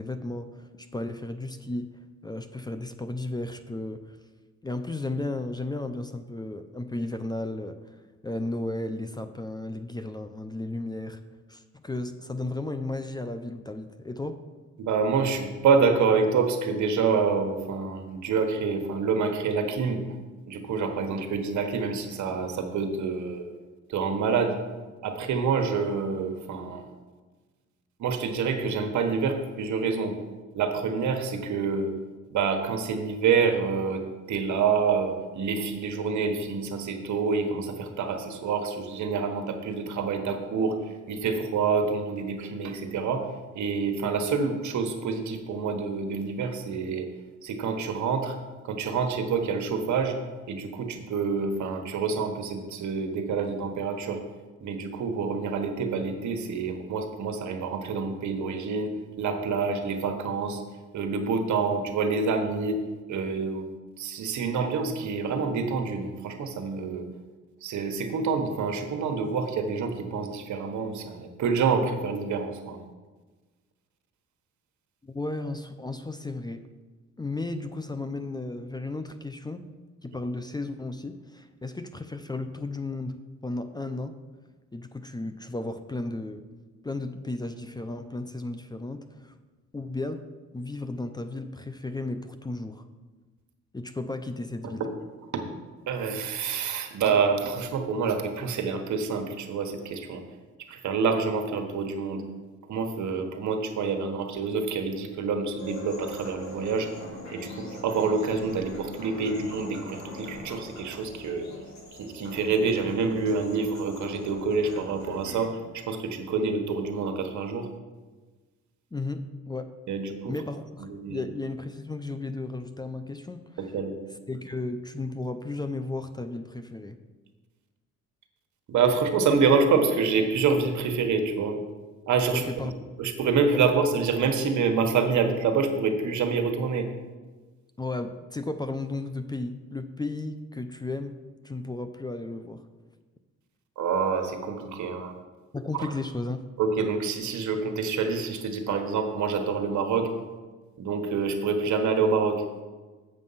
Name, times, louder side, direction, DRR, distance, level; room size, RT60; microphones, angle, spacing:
voice 1, 0.0-4.2 4.6-11.2 11.5-14.4 75.0-76.7 77.2-79.7 80.0-84.2 84.7-86.4 86.8-89.3 89.7-90.3 90.5-92.8 93.7-94.9 118.9-119.7 120.3-123.6 124.3-127.0 132.3-132.7 137.8-141.1 141.4-142.6 145.5-146.4, left 2 dB, 15° left, 10 dB, 0.5 m, -34 dB
voice 2, 14.8-20.0 20.5-23.4 23.9-24.6 25.0-26.8 28.0-30.2 30.5-31.9 32.3-34.0 34.3-40.8 41.1-43.3 43.5-47.1 47.4-48.4 48.6-50.2 50.5-54.2 54.6-58.9 59.2-60.6 60.9-62.8 63.1-63.7 64.0-67.0 67.6-72.8 94.6-94.9 95.3-95.4 95.9-100.2 100.7-102.2 102.7-106.9 107.3-111.5 112.0-117.7 119.9-120.3 120.8-121.2 123.6-123.9 128.7-131.6 132.1-132.7 133.0-136.9 143.8-145.1 145.7-145.9 146.6-150.1 150.8-152.4, right 5 dB, 70° right, 5 dB, 1.3 m, -27 dB
sound 1, 105.6-115.5, left 1 dB, 65° left, 3.4 m, -42 dB
7.5 x 7.4 x 5.6 m, 1.3 s
cardioid pair, 90°, 30 cm